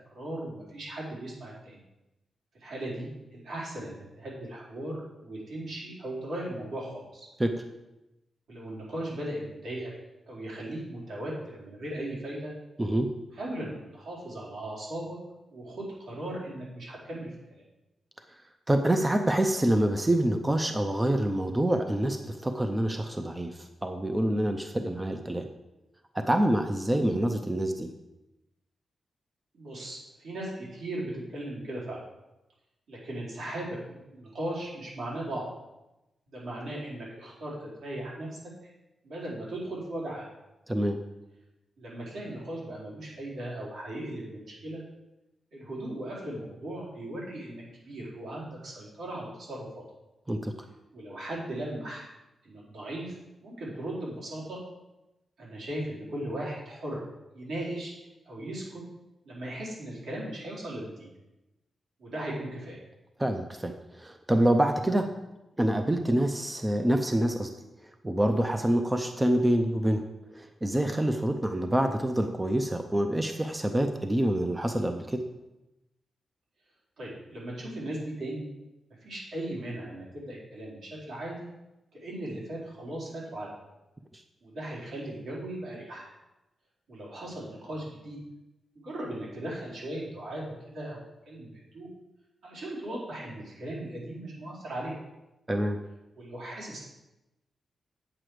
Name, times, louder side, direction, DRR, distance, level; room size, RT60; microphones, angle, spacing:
voice 1, 0.1-1.8 2.6-7.3 8.5-9.9 10.3-12.5 13.3-15.2 15.5-17.6 29.5-32.0 32.9-35.4 36.3-38.7 39.0-40.3 41.8-44.8 45.5-49.8 50.9-52.1 52.4-53.1 53.4-54.6 55.4-57.0 57.3-57.9 58.3-58.8 59.2-60.9 62.0-62.8 77.0-78.5 79.0-81.5 81.9-83.5 84.4-86.1 86.9-88.2 88.7-91.0 91.3-91.9 92.4-94.9 96.2-96.8, right 1 dB, 75° right, -6 dB, 4.1 m, -37 dB
voice 2, 18.7-25.5 26.1-27.9 40.7-41.0 50.3-50.5 63.2-65.1 65.6-67.5 68.0-70.0 70.3-75.2 95.5-95.8, right 1 dB, 10° right, 6 dB, 0.5 m, -26 dB
8.8 x 7.7 x 4.9 m, 0.97 s
wide cardioid pair, 175°, 0 cm